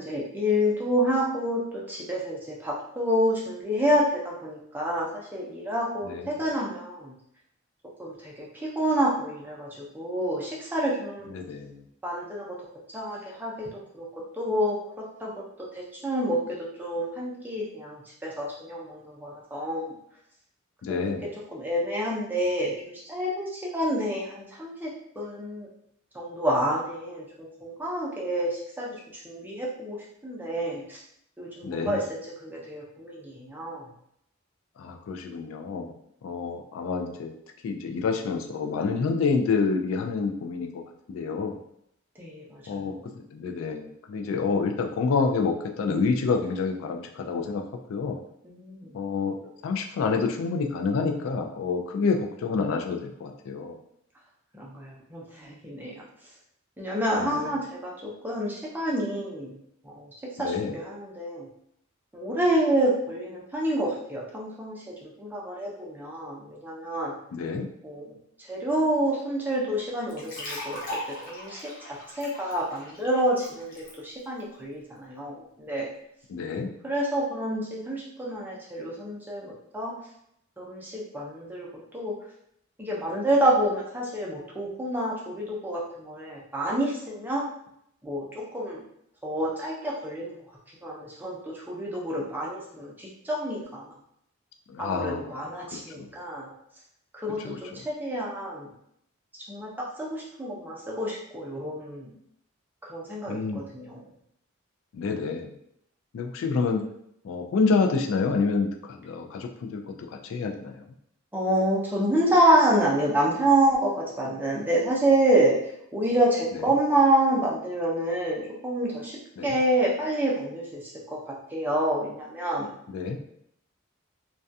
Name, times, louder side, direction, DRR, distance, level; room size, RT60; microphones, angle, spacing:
voice 1, 0.0-7.1 8.0-11.3 12.0-12.6 12.9-13.7 13.9-14.1 14.3-14.8 15.2-15.3 15.7-20.0 20.9-21.1 21.5-25.7 26.1-30.0 30.2-31.0 31.4-32.0 32.4-33.9 42.2-43.0 48.4-49.0 54.5-56.0 56.8-59.6 59.8-60.1 60.4-61.5 62.1-67.2 67.8-68.2 68.5-70.8 71.1-71.7 72.2-75.9 76.8-79.9 80.6-81.7 81.9-82.1 82.8-87.5 88.0-88.8 89.2-90.4 90.8-93.9 94.8-96.5 97.1-98.7 99.5-99.7 100.0-102.1 102.9-104.0 111.3-115.5 115.9-122.7, right 1 dB, 10° right, -4 dB, 0.5 m, -28 dB
voice 2, 11.3-11.7 20.8-21.2 31.6-32.0 34.8-35.9 36.2-37.3 37.6-40.7 41.1-41.6 42.7-42.9 43.3-47.6 47.9-48.2 48.9-49.3 49.6-53.8 57.2-57.5 60.4-60.7 67.3-67.7 76.3-76.7 94.7-95.3 95.7-96.1 97.4-97.6 103.3-103.6 104.9-105.5 106.1-106.8 107.2-109.8 110.2-110.8 119.4-119.5 122.9-123.2, left 4 dB, 75° left, 3 dB, 0.3 m, -28 dB
sound 1, 70.1-73.9, left 1 dB, 45° left, 0.7 m, -38 dB
2.3 x 2.2 x 2.6 m, 0.72 s
head